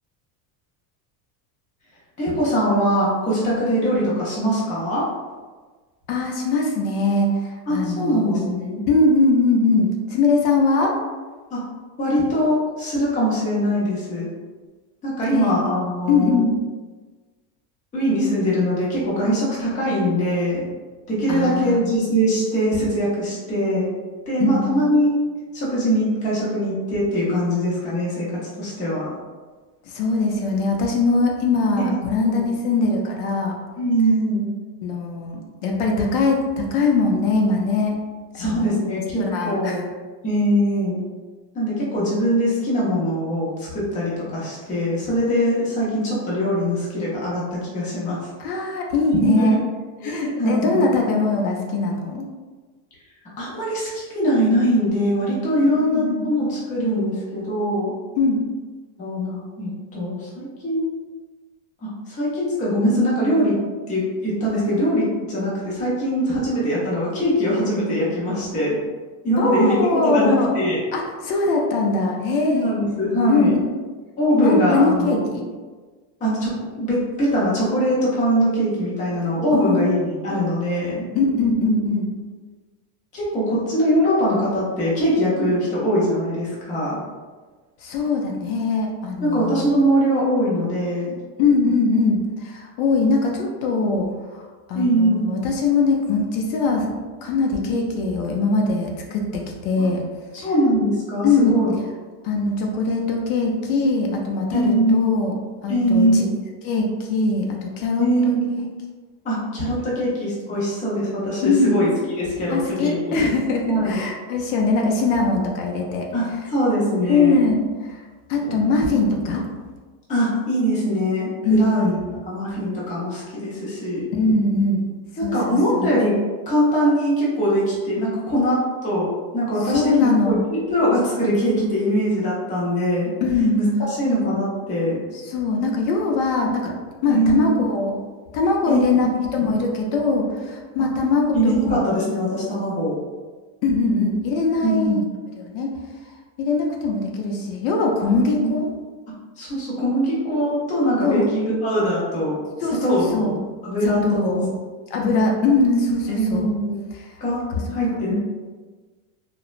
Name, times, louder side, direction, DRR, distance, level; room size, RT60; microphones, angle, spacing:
voice 1, 2.2-5.1 7.7-8.8 11.5-11.7 12.0-14.3 15.0-16.4 17.9-20.7 21.1-23.9 24.3-25.2 25.5-29.1 31.8-31.9 32.2-32.5 33.8-34.5 38.4-39.8 40.2-41.0 41.5-48.3 49.1-49.6 50.0-50.8 53.4-57.9 59.0-60.9 61.8-63.6 63.9-68.8 69.2-70.8 72.4-73.6 74.2-75.2 76.2-81.0 83.1-87.0 89.2-91.1 94.7-95.3 100.3-101.7 104.5-105.0 105.7-106.3 108.0-108.7 109.2-111.9 112.1-113.3 113.7-114.0 116.1-117.4 118.4-118.5 120.1-122.0 122.3-124.1 125.2-126.1 126.5-133.1 133.5-135.0 137.1-137.6 138.7-139.1 140.8-140.9 141.3-143.0 144.6-145.0 148.1-148.6 149.4-152.4 152.7-153.3 153.6-154.4 156.1-156.8 157.2-157.4 157.7-158.1, equal, 15° left, -7 dB, 0.5 m, -22 dB
voice 2, 6.1-8.5 8.9-11.0 15.3-15.5 16.1-16.6 21.3-21.9 24.4-24.8 29.9-33.5 34.8-38.0 38.3-38.8 39.2-39.8 48.4-49.6 50.0-52.3 55.6-56.3 58.2-58.4 69.4-70.5 70.9-72.7 73.3-73.6 74.3-75.5 79.5-79.9 81.1-82.1 85.4-85.6 87.8-89.7 91.4-96.9 97.2-100.0 100.4-100.5 101.2-101.6 102.2-106.2 106.6-108.4 111.4-111.8 112.5-116.1 117.1-118.0 118.3-119.5 121.4-122.2 124.1-124.8 125.2-125.9 129.6-130.4 133.2-133.6 135.1-136.7 137.0-138.0 138.3-141.8 142.4-142.5 143.6-145.0 145.4-145.7 146.4-148.7 151.0-151.3 152.6-153.4 153.8-154.5 154.9-156.5 157.0-157.2 157.7-158.0, left 3 dB, 65° left, 1 dB, 0.6 m, -21 dB
3.1 x 2.0 x 2.4 m, 1.3 s
cardioid pair, 155°, 47 cm